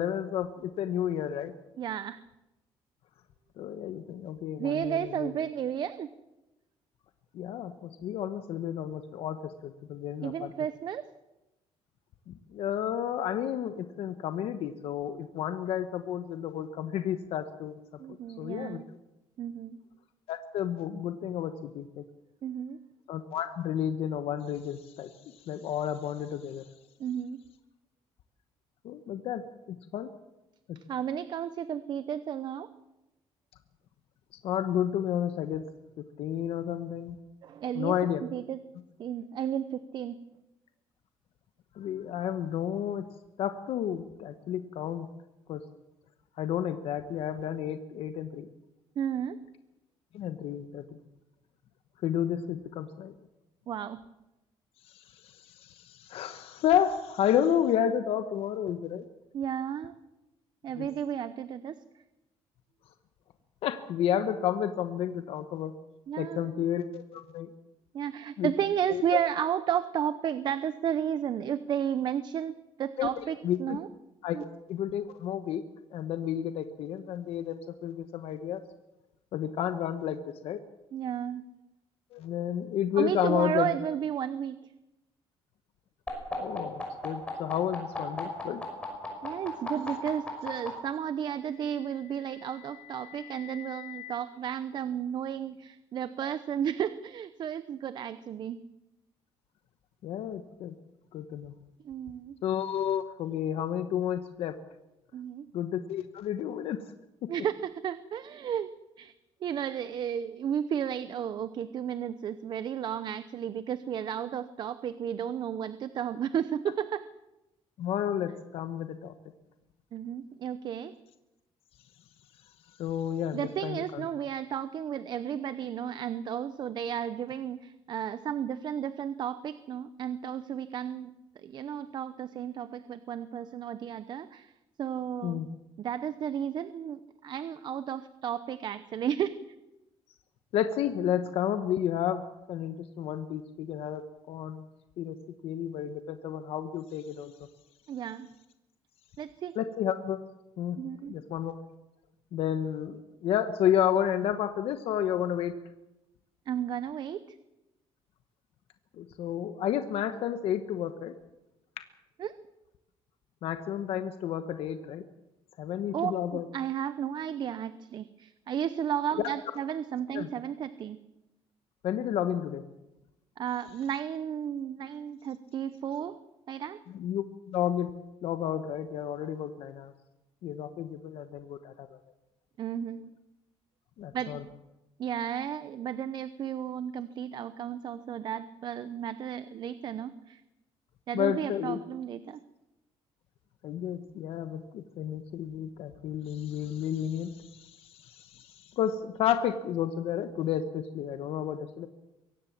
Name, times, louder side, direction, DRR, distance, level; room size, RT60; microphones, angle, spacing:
voice 1, 0.0-1.5 3.6-5.3 7.3-10.5 12.3-17.8 18.4-18.8 20.3-22.0 23.1-26.7 28.8-30.1 30.7-30.8 34.3-35.6 36.2-37.2 37.7-38.2 41.7-43.1 43.4-45.1 45.5-45.6 46.4-48.5 50.1-50.8 52.0-53.1 54.8-59.0 60.7-60.9 63.6-65.7 66.2-67.5 68.4-68.5 68.9-69.2 73.0-73.8 74.2-74.4 74.7-75.6 75.9-78.6 79.3-80.6 82.1-83.7 86.4-88.6 100.0-100.7 101.1-101.5 102.4-104.5 105.5-106.8 107.2-107.3 117.8-119.1 122.8-124.0 135.2-135.5 140.5-142.2 142.5-144.6 145.0-145.2 145.4-147.3 149.5-150.2 150.6-150.8 151.1-151.5 152.3-155.5 159.0-161.1 161.8-161.9 163.4-165.0 165.6-166.5 169.2-169.3 170.1-170.3 171.8-172.6 176.9-177.9 178.2-179.9 180.4-182.0 184.0-184.4 191.1-191.8 193.6-201.9, left 10 dB, 65° left, 9 dB, 1.1 m, -31 dB
voice 2, 1.8-2.2 4.6-6.1 10.2-11.0 18.0-18.8 19.4-19.8 22.4-22.8 27.0-27.4 30.8-32.7 37.4-37.9 38.2-38.6 39.0-40.2 49.0-49.4 53.7-54.0 59.3-59.9 60.6-61.7 66.1-66.6 67.9-73.9 74.3-74.4 80.9-81.4 83.0-84.6 89.2-98.6 101.8-102.3 105.1-105.5 107.3-109.1 109.4-117.0 119.9-120.9 123.3-131.1 131.4-134.5 134.8-135.4 135.8-139.4 147.9-148.3 149.2-149.6 150.8-151.1 156.5-157.2 162.2-162.4 165.9-171.0 173.4-176.2 176.5-176.8 182.6-183.1 184.1-184.5 185.0-190.4 191.1-192.4, right 9 dB, 45° right, 13 dB, 0.8 m, -33 dB
sound 1, 86.1-90.7 91.8-94.1, left 4 dB, 10° left, 5.7 m, -40 dB
23.5 x 17.5 x 7.4 m, 0.97 s
cardioid pair, 165°, 10 cm